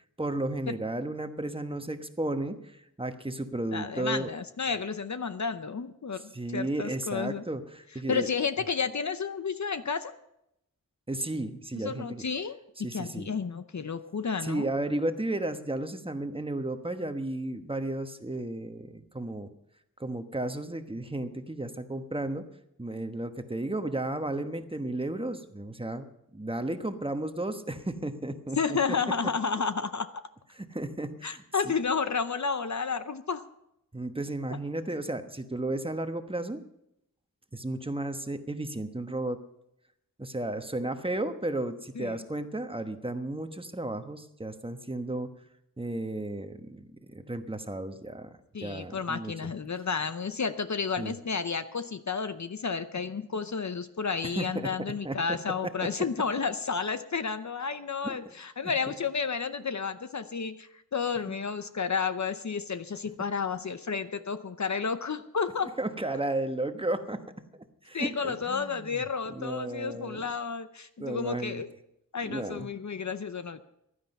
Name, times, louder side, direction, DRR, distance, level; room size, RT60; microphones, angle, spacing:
voice 1, 0.2-4.3 6.3-8.3 11.1-12.3 12.8-13.3 14.4-19.5 20.0-22.4 22.8-28.8 30.5-31.7 33.9-36.6 37.5-39.4 40.2-45.3 45.8-48.3 48.6-49.5 51.0-51.1 54.3-54.7 55.0-55.2 55.8-55.9 58.0-58.1 65.8-67.2 67.8-69.0 69.3-70.2 71.0-71.6 72.3-72.7, right 2 dB, 15° right, 8 dB, 1.1 m, -33 dB
voice 2, 3.7-7.5 8.1-10.1 11.8-14.6 28.6-30.1 31.2-33.4 34.5-34.6 42.0-42.2 48.5-65.7 67.9-71.7 72.1-73.6, left 5 dB, 55° left, 10 dB, 0.7 m, -31 dB
16.0 x 11.5 x 5.4 m, 0.80 s
wide cardioid pair, 85°, 34 cm